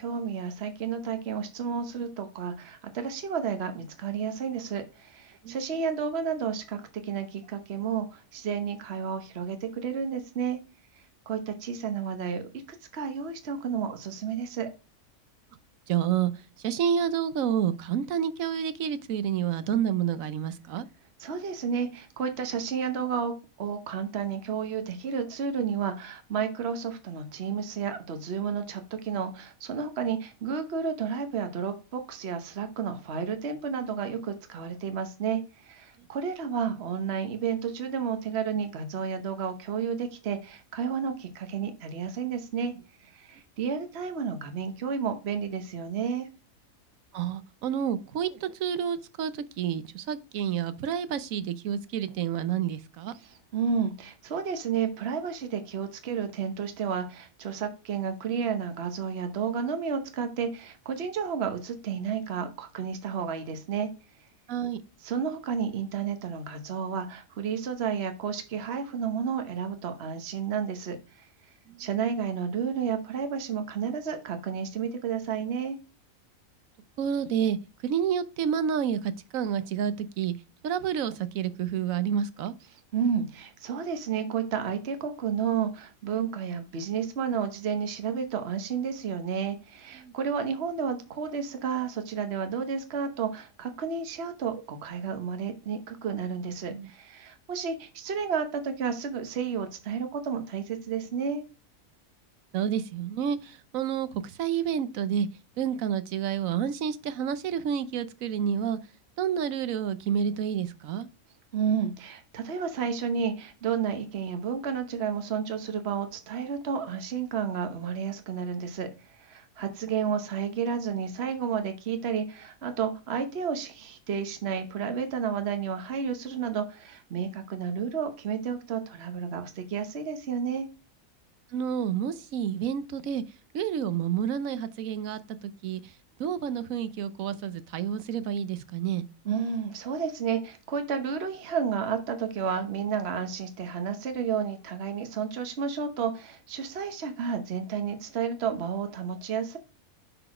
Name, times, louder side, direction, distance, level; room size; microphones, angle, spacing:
voice 1, 0.0-10.6 11.3-12.4 12.9-14.7 21.2-42.7 43.1-46.3 53.2-63.9 65.0-71.3 71.8-75.8 82.9-101.4 111.5-118.9 119.2-130.7 139.2-149.6, right 7 dB, 50° right, 1.2 m, -31 dB
voice 2, 15.9-16.3 16.6-20.9 47.1-53.1 64.5-64.8 71.7-71.9 77.0-77.6 77.8-80.3 80.6-82.5 89.9-90.1 96.7-96.9 102.5-105.3 105.6-108.8 109.2-111.1 131.5-133.2 133.5-135.9 136.2-139.1, right 8 dB, 80° right, 1.1 m, -29 dB
6.0 x 4.9 x 4.9 m
omnidirectional pair, 1.4 m